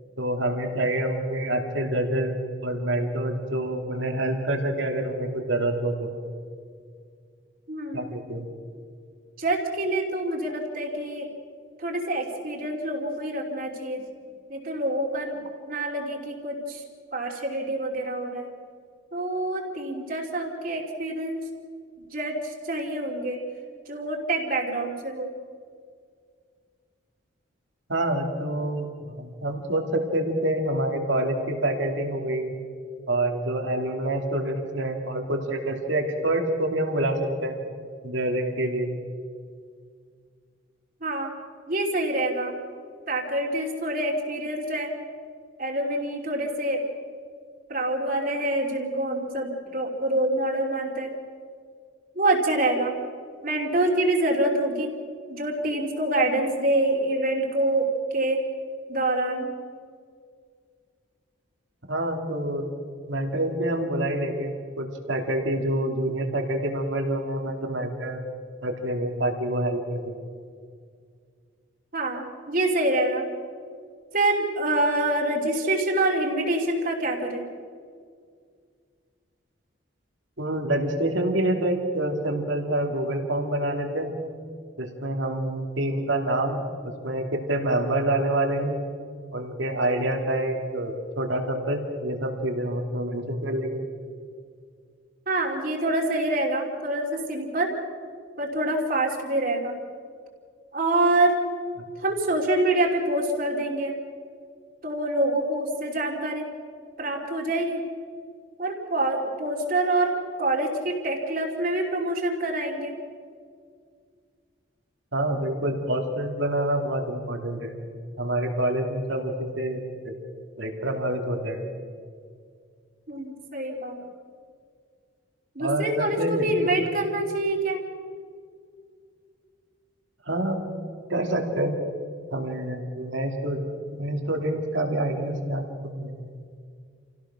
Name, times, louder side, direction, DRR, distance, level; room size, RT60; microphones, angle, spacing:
voice 1, 0.2-2.3 2.6-6.1 7.9-8.5 27.9-32.5 33.1-37.6 38.0-38.9 61.9-62.7 63.1-68.2 68.6-70.1 80.4-84.1 84.8-88.8 89.3-93.9 115.1-117.8 118.2-119.8 120.0-120.1 120.6-121.6 125.6-126.7 130.3-130.6 131.1-131.7 132.3-133.6 133.9-136.1, right 1 dB, 75° right, 3 dB, 2.9 m, -27 dB
voice 2, 7.7-8.1 9.4-11.3 11.8-14.0 14.5-15.3 15.7-16.8 17.1-18.5 19.1-21.4 22.1-23.4 23.9-25.3 41.0-41.3 41.7-42.5 43.1-44.9 45.6-46.8 47.7-51.1 52.1-52.9 53.4-54.9 55.3-58.4 58.9-59.5 71.9-73.2 74.1-77.4 95.3-97.7 98.4-99.8 100.7-101.4 102.0-103.9 104.8-106.4 107.0-107.8 108.6-112.9 123.1-124.0 125.5-127.8, right 1 dB, 45° right, 0 dB, 3.0 m, -26 dB
28.0 x 17.0 x 6.3 m, 2.1 s
head